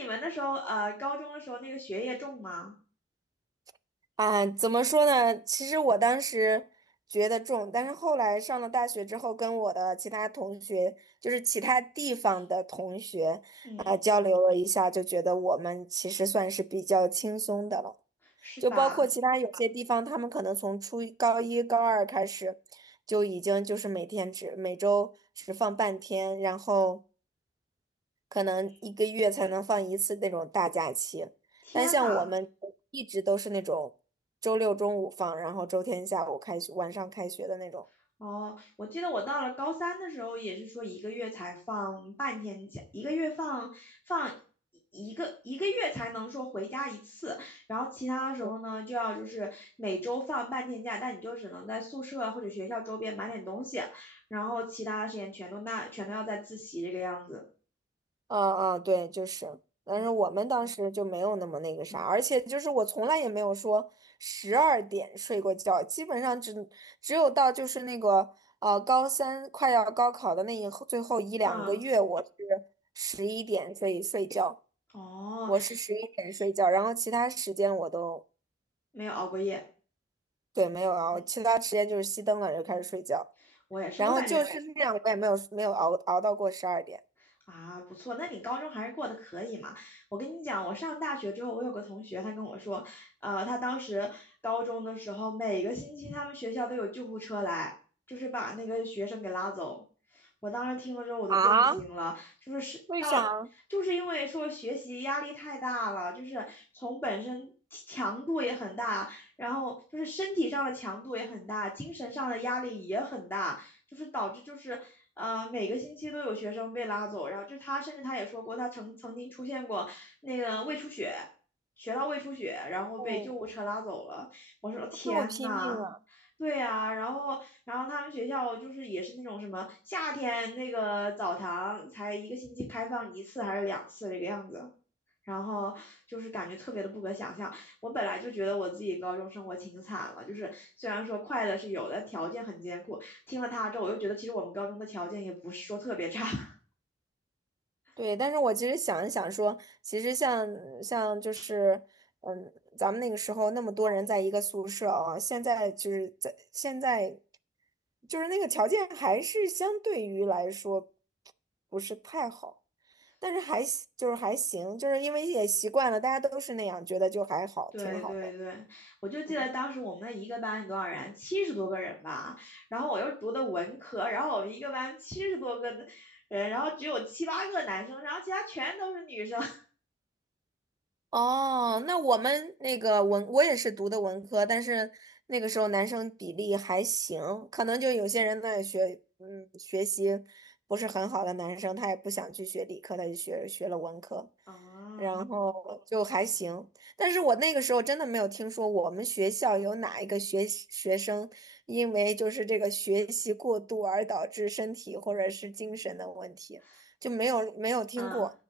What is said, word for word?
你们那时候呃，高中的时候那个学业重吗？啊，怎么说呢？其实我当时觉得重，但是后来上了大学之后，跟我的其他同学，就是其他地方的同学，啊，嗯，交流了一下，就觉得我们其实算是比较轻松的了。是就包括吧？其他有些地方，他们可能从初一高一、高二开始，就已经就是每天只每周只放半天，然后可能一个月才能放一次那种大假期。但天呐，像我们一直都是那种周六中午放，然后周天下午开学，晚上开学的那种。哦，我记得我到了高三的时候，也是说一个月才放半天假，一个月放放一个一个月才能说回家一次，然后其他时候呢就要就是每周放半天假，但你就只能在宿舍或者学校周边买点东西，然后其他的时间全都那全都要在自习这个样子。嗯嗯，对，就是，但是我们当时就没有那么那个啥，而且就是我从来也没有说十二点睡过觉，基本上只只有到就是那个呃高三快要高考的那一后最后一两个嗯，月，我是十一点睡睡觉，哦，我是十一点睡觉，然后其他时间我都没有熬过夜，对没有熬，其他时间就是熄灯了就开始睡觉，我也是，然后就我感觉。是那样，我也没有没有熬熬到过十二点。啊，不错，那你高中还是过得可以嘛？我跟你讲，我上大学之后，我有个同学，他跟我说，呃，他当时高中的时候，每个星期他们学校都有救护车来，就是把那个学生给拉走。我当时听了之后，我都震啊？惊了，就是是为到，啥？就是因为说学习压力太大了，就是从本身强度也很大，然后就是身体上的强度也很大，精神上的压力也很大，就是导致就是呃每个星期都有学生被拉走，然后就他甚至他也说过，他曾曾经出现过那个胃出血，学到胃出血，然后被救哦，护车拉走了。我说这么天呐！拼命啊！对呀、然后然后他们学校就是也是那种什么夏天那个澡堂才一个星期开放一次还是两次这个样子，然后就是感觉特别的不可想象。我本来就觉得我自己高中生活挺惨了，就是虽然说快乐是有的，条件很艰苦。听了他之后，我又觉得其实我们高中的条件也不是说特别差。对，但是我其实想一想说，其实像像就是，嗯，咱们那个时候那么多人在一个宿舍啊，现在就是在现在，就是那个条件还是相对于来说不是太好，但是还行就是还行，就是因为也习惯了，大家都是那样，觉得就还好，挺对好的。对对，我就记得当时我们那一个班多少人，七十多个人吧。然后我又读的文科，然后我们一个班七十多个人，然后只有七八个男生，然后其他全都是女生。哦，那我们那个文，我也是读的文科，但是那个时候男生比例还行，可能就有些人在学，嗯，学习不是很好的男生，他也不想去学理科，他就学学了文科，然啊，后就还行。但是我那个时候真的没有听说我们学校有哪一个学学生因为就是这个学习过度而导致身体或者是精神的问题，就没有没有听嗯，过。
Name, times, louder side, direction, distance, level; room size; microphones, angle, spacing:
voice 1, 0.0-2.7 13.7-13.9 18.4-19.0 31.6-32.3 38.2-44.3 44.9-57.4 59.9-60.0 61.9-62.1 71.4-71.8 74.9-75.7 78.9-79.6 83.7-84.4 87.5-97.7 98.1-99.8 100.1-103.2 103.7-121.3 121.8-134.7 135.3-146.5 151.3-151.5 167.7-179.6 194.5-195.3 206.6-206.8 208.0-208.3, equal, 15° left, 1.8 m, -35 dB
voice 2, 4.2-6.6 7.1-10.9 11.2-17.9 18.6-22.5 23.1-25.1 25.4-27.0 28.3-31.3 31.7-33.9 34.4-37.8 48.4-48.5 58.3-59.6 59.9-63.9 64.2-68.3 68.6-72.6 73.0-74.6 75.5-78.2 80.6-83.2 84.0-87.0 101.3-101.8 102.9-103.5 123.0-123.3 125.1-126.0 148.0-151.8 152.2-152.5 152.8-157.2 158.1-160.8 161.7-162.5 163.2-168.3 181.1-194.3 195.0-206.6 207.0-208.3, right 3 dB, 20° right, 0.4 m, -29 dB
9.5 x 5.6 x 6.9 m
head